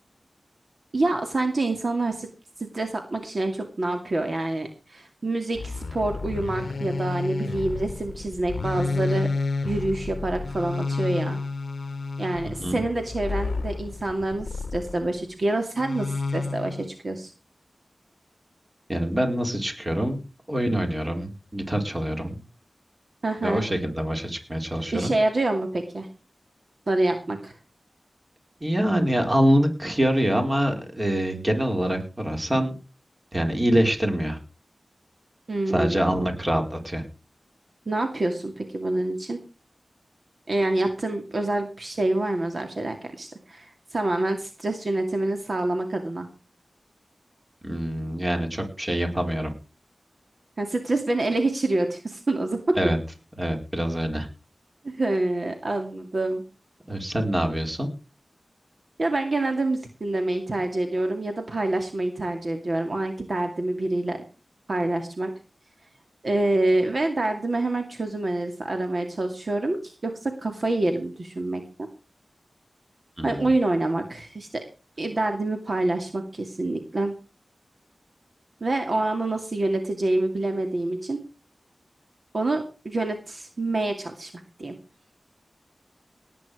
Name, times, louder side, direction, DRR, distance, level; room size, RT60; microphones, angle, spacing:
voice 1, 0.9-2.3 2.6-11.4 12.2-17.3 23.2-23.7 24.9-26.1 26.9-27.6 35.5-36.3 37.9-39.4 40.5-46.3 50.6-52.8 54.8-56.4 59.0-64.2 64.7-65.3 66.2-71.6 73.2-74.6 75.0-77.1 78.6-81.2 82.3-84.3 84.6-84.8, right 2 dB, 55° right, 5 dB, 2.3 m, -27 dB
sound 1, 5.6-15.1 15.8-16.9, left 3 dB, 80° left, 0.7 m, -30 dB
voice 2, 18.9-20.2 20.5-22.4 23.4-25.1 28.6-32.8 33.3-34.4 35.7-37.0 47.6-49.5 52.8-53.0 53.4-54.3 56.9-57.9 73.2-73.5, equal, 30° right, 4 dB, 4.3 m, -25 dB
18.5 x 9.3 x 4.9 m, 0.33 s
wide cardioid pair, 60°, 0 cm